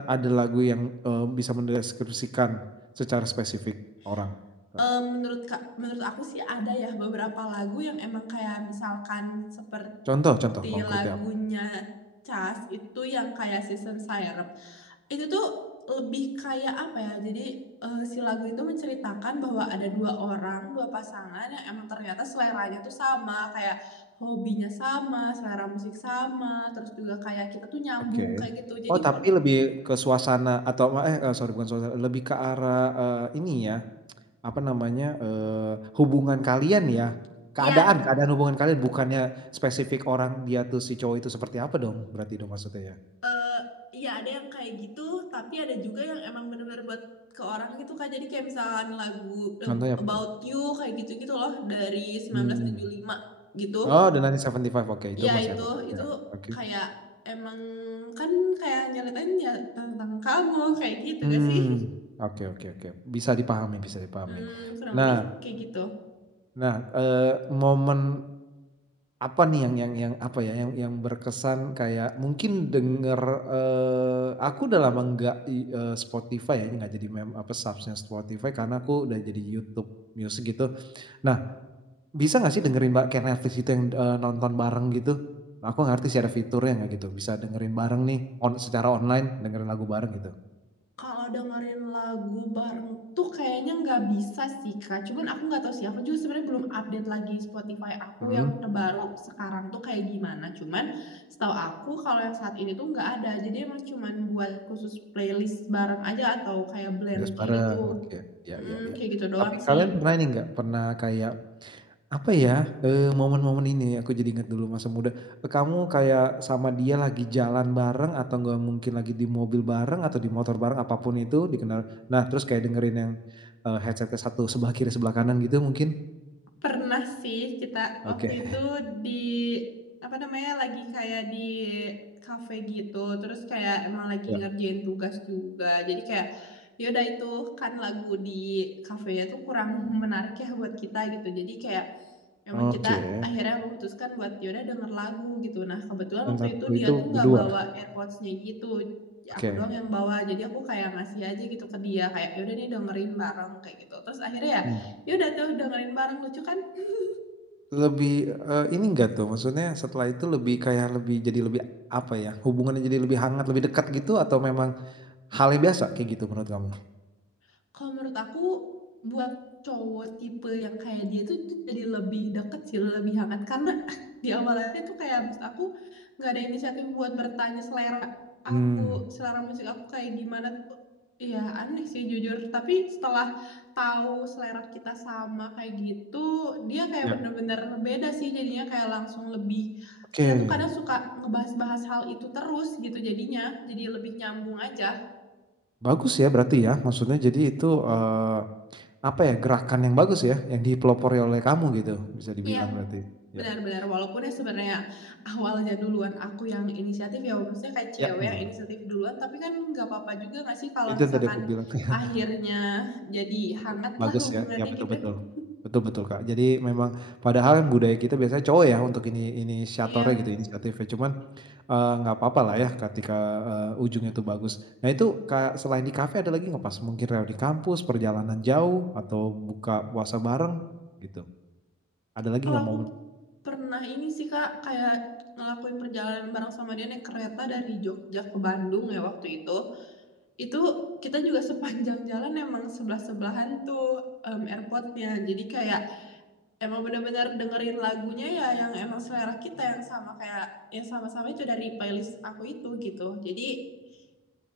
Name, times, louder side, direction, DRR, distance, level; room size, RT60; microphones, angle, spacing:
voice 1, 0.0-2.6 3.0-3.8 4.1-4.3 10.1-11.2 28.2-28.5 28.9-33.8 34.4-37.2 37.5-43.0 49.7-50.0 52.3-52.8 53.8-55.4 55.8-56.0 61.2-61.9 62.2-65.2 66.6-68.2 69.2-79.8 80.2-81.4 82.1-85.2 85.6-90.3 98.2-98.5 107.1-108.2 108.5-109.0 109.7-111.4 111.6-111.8 112.1-121.8 122.1-123.2 123.6-126.0 128.0-128.6 134.3-134.4 142.5-143.3 146.3-147.4 149.4-149.6 154.6-154.8 157.7-161.6 161.9-164.7 165.3-166.8 178.5-179.0 187.0-187.1 190.1-190.6 195.8-198.5 198.7-203.0 203.3-203.4 208.0-208.5 210.9-212.1 214.0-215.2 215.7-224.6 224.8-230.6 231.2-231.3 232.2-232.9, right 2 dB, 20° right, 11 dB, 0.7 m, -25 dB
voice 2, 4.8-9.4 9.7-9.9 10.6-11.8 12.2-15.5 15.9-17.5 17.8-29.2 37.6-37.9 43.2-43.6 43.9-47.0 47.3-53.2 53.5-53.9 55.2-56.2 56.5-56.9 57.3-61.7 64.3-65.2 65.4-65.9 91.0-99.1 99.4-108.0 108.5-109.9 126.6-129.6 130.0-131.9 132.2-140.7 140.9-141.8 142.5-148.9 149.2-157.1 167.7-168.6 169.0-169.3 169.6-172.4 172.7-178.1 178.4-180.5 181.2-195.0 202.4-202.7 203.4-211.4 211.9-215.0 219.8-220.2 232.5-232.8 233.4-235.0 235.4-239.6 240.4-240.8 241.0-246.2 246.6-250.5 250.7-253.6, left 1 dB, 70° left, 5 dB, 2.2 m, -30 dB
16.5 x 8.7 x 8.8 m, 1.1 s
head